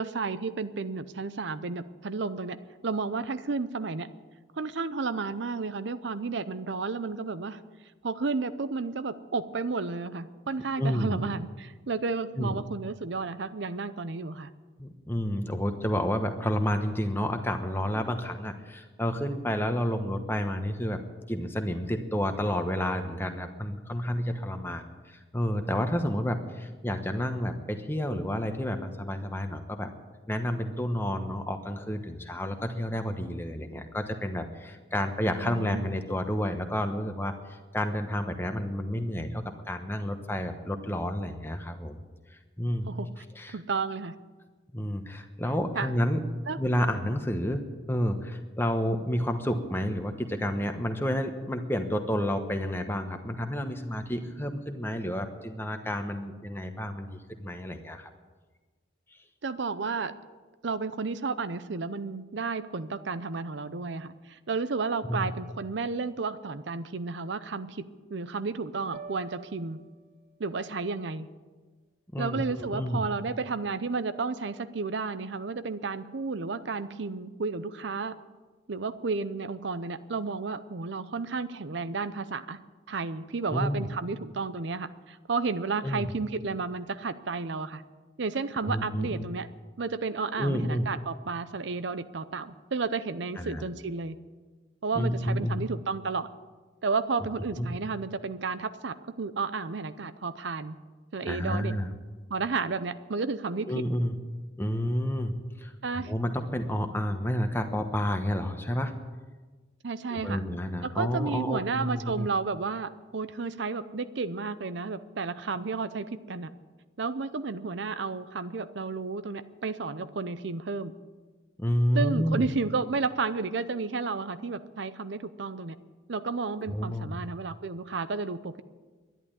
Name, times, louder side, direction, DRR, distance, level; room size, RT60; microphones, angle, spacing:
voice 1, 0.0-2.6 2.8-4.1 4.6-7.6 8.0-14.5 35.4-35.9 42.9-43.1 43.5-44.1 45.8-45.9 46.5-46.6 59.4-60.1 60.6-69.8 70.4-71.3 72.2-78.2 78.7-82.6 82.9-87.8 88.2-89.5 89.8-94.2 94.8-96.3 96.8-100.8 101.1-101.7 102.3-103.8 105.8-106.1 109.8-110.4 110.8-116.5 117.0-120.9 121.9-125.8 126.1-128.6, right 4 dB, 70° right, 13 dB, 0.6 m, -32 dB
voice 2, 10.8-11.2 12.4-12.5 14.8-21.0 21.3-29.9 30.3-42.0 42.3-42.9 43.4-43.6 44.7-46.2 46.6-58.1 65.1-65.3 72.1-73.0 83.5-83.9 85.8-86.1 88.7-89.2 90.4-90.9 93.4-93.6 94.9-95.6 97.6-97.7 101.2-101.9 103.7-104.2 104.6-105.7 106.0-108.9 110.1-112.3 121.6-122.5 126.7-127.2, equal, 10° left, 6 dB, 1.1 m, -30 dB
sound 1, 68.9-70.8, right 4 dB, 50° right, 1.4 m, -48 dB
11.0 x 11.0 x 10.0 m, 1.3 s
head